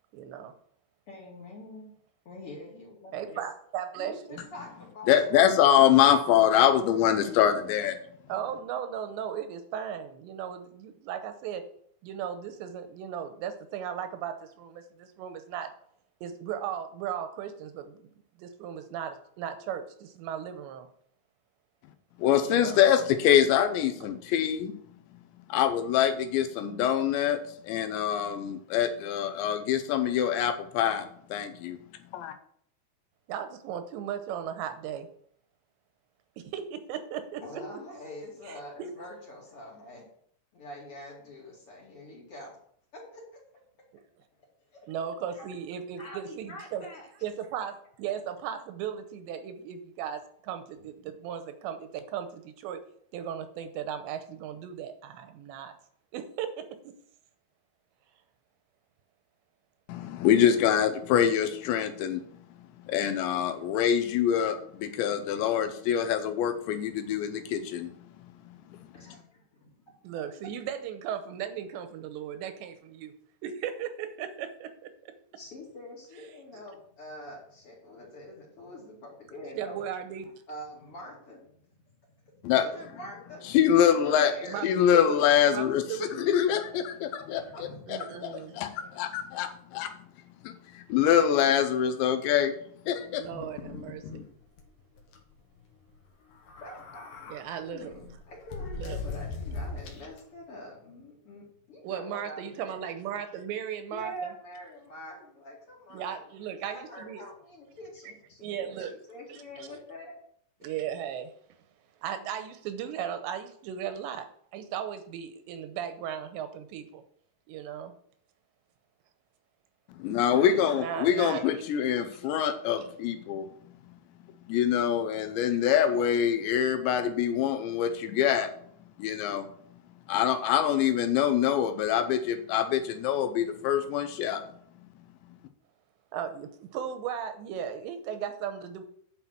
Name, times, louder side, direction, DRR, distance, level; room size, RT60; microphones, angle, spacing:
voice 1, 0.1-0.5 3.1-4.4 8.3-11.6 12.0-15.7 16.2-20.9 22.5-22.8 33.3-35.1 36.4-37.4 38.5-38.9 44.9-46.9 47.2-52.8 53.1-55.7 56.1-56.7 70.0-73.1 73.4-74.7 79.6-80.3 84.5-85.2 85.5-86.1 87.9-88.6 93.1-94.3 97.3-97.9 98.8-99.0 101.8-104.3 105.9-107.2 108.4-109.0 109.6-109.7 110.6-111.3 112.0-114.3 114.5-117.0 117.5-117.9 120.5-121.5 136.1-138.8, right 9 dB, 85° right, 8 dB, 3.0 m, -36 dB
voice 2, 1.1-1.9 2.2-3.4 3.9-5.3 6.9-7.8 37.4-40.0 40.5-42.5 42.9-43.4 44.7-44.8 45.3-45.5 46.0-47.1 68.9-69.9 70.4-70.5 75.3-79.8 80.5-81.4 81.7-83.4 84.0-84.6 87.2-87.8 88.8-88.9 96.6-97.1 97.6-102.8 103.9-106.3 106.6-110.2, left 1 dB, 35° left, -3 dB, 3.0 m, -45 dB
voice 3, 5.1-8.0 22.2-24.8 25.5-31.8 32.1-32.3 59.9-62.2 62.9-67.9 82.4-82.6 83.5-84.3 84.6-88.0 88.5-89.9 90.4-92.5 92.9-93.3 120.0-123.4 124.5-128.5 129.0-129.5 130.1-134.4, left 9 dB, 80° left, 7 dB, 3.0 m, -25 dB
mouth noises (distorted), 93.2-94.2 94.6-94.7 95.0-95.2 96.4-97.4 97.9-100.2, left 4 dB, 60° left, 2.4 m, -38 dB
9.4 x 5.9 x 6.0 m, 0.63 s
omnidirectional pair, 5.3 m